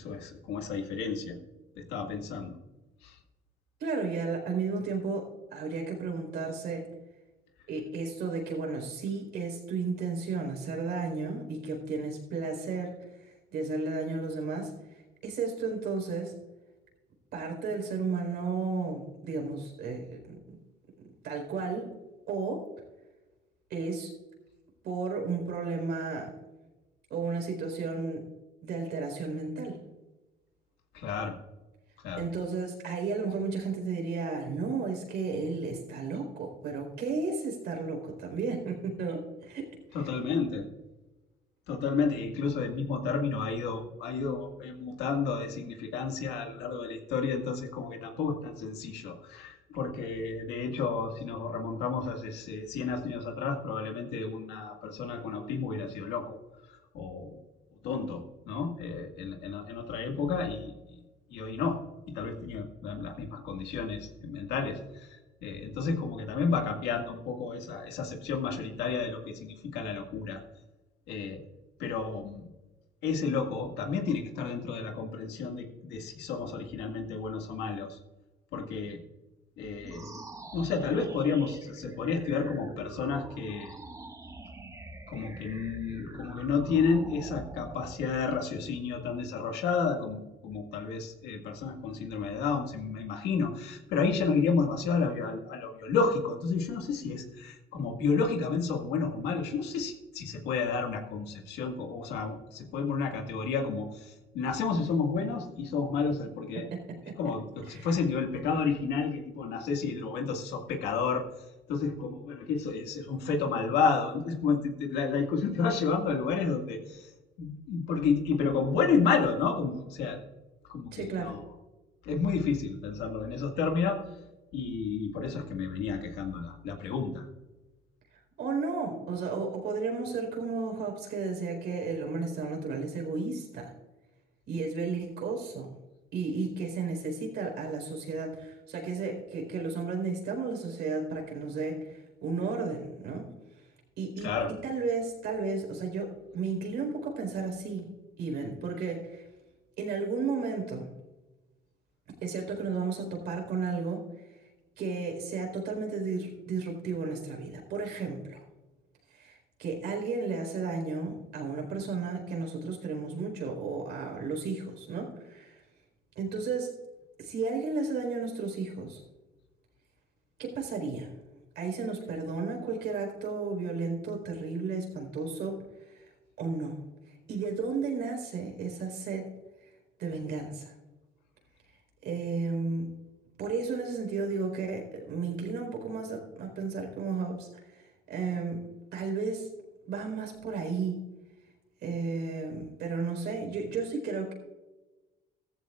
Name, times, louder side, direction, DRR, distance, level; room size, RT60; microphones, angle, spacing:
voice 1, 0.0-1.4 1.8-2.6 3.0-3.2 30.9-31.4 32.0-32.3 39.9-40.7 41.7-56.4 56.7-57.4 57.8-61.0 61.3-61.8 62.1-70.4 71.1-71.4 71.8-72.5 73.0-78.0 78.5-79.0 79.6-80.2 80.5-83.8 85.1-106.7 107.2-111.2 111.7-117.1 117.4-120.2 120.7-121.5 122.0-124.0 124.5-127.3 144.2-144.5, left 5 dB, 85° left, 3 dB, 2.0 m, -31 dB
voice 2, 3.8-6.9 7.7-12.9 13.5-14.7 15.2-16.3 17.3-20.4 21.2-21.9 22.3-22.6 23.7-24.1 24.8-26.3 27.1-28.2 28.6-29.8 32.2-39.7 106.7-107.2 107.7-107.9 120.9-121.3 128.4-133.7 134.5-135.7 136.1-143.3 144.0-144.3 144.6-147.9 148.2-149.2 149.8-150.9 152.2-154.0 154.8-158.4 159.1-165.6 166.2-166.7 167.2-169.0 170.4-171.1 171.5-175.6 175.9-176.0 176.4-176.8 177.3-179.3 180.0-180.7 182.0-182.9 183.4-188.6 188.9-189.5 189.9-191.0 191.8-194.3, right 4 dB, 75° right, 2 dB, 4.5 m, -33 dB
sound 1, 79.8-89.3, right 2 dB, 20° right, 1.6 m, -45 dB
15.5 x 14.5 x 2.5 m, 1.1 s
cardioid pair, 110°, 17 cm